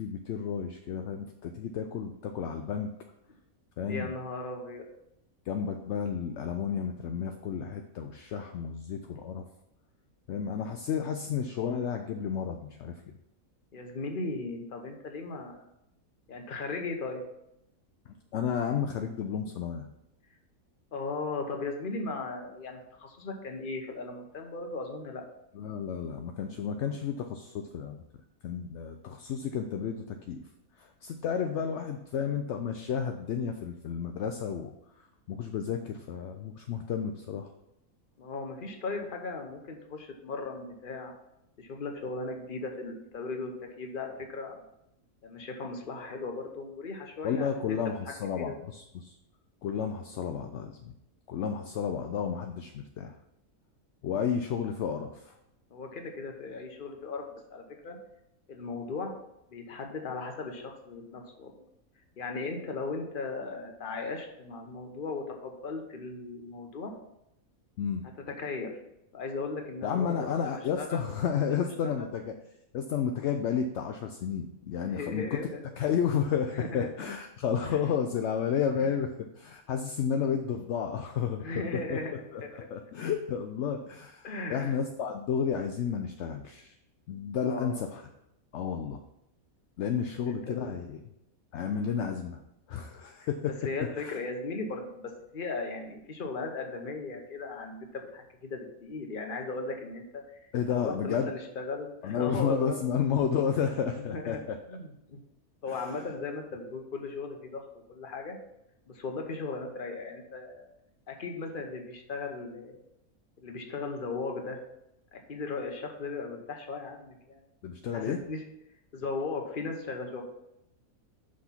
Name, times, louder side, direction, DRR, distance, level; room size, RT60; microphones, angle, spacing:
voice 1, 0.0-2.9 3.8-4.1 5.5-9.4 10.3-13.0 18.3-19.9 25.5-28.0 28.4-30.4 30.8-34.7 35.3-37.5 47.2-49.2 49.6-50.9 51.3-53.1 54.0-55.3 67.8-68.0 69.8-72.3 72.7-75.4 75.8-81.6 81.9-82.0 82.3-86.7 87.1-88.0 88.5-89.0 89.8-91.0 91.5-92.4 92.7-93.4 94.0-94.2 100.5-101.3 102.0-104.6 105.7-105.9 117.6-118.2, left 7 dB, 65° left, 5 dB, 0.7 m, -32 dB
voice 2, 3.8-4.9 13.7-15.7 16.3-17.2 20.9-25.2 38.2-41.1 41.6-44.6 45.2-47.8 48.0-48.6 55.7-58.0 58.5-59.1 59.5-61.7 62.2-66.9 68.4-68.8 69.1-71.1 71.5-72.1 74.9-75.6 76.5-76.9 77.6-77.8 78.8-78.9 81.4-82.6 84.2-84.8 87.4-87.8 90.2-90.8 93.6-100.4 100.7-102.8 103.9-104.4 104.7-105.2 105.6-107.6 107.9-108.4 108.9-110.7 111.1-112.8 113.4-114.6 115.1-117.4 117.9-118.4 118.9-120.2, left 3 dB, 40° left, 3 dB, 1.0 m, -37 dB
6.0 x 5.0 x 5.7 m, 0.83 s
omnidirectional pair, 1.5 m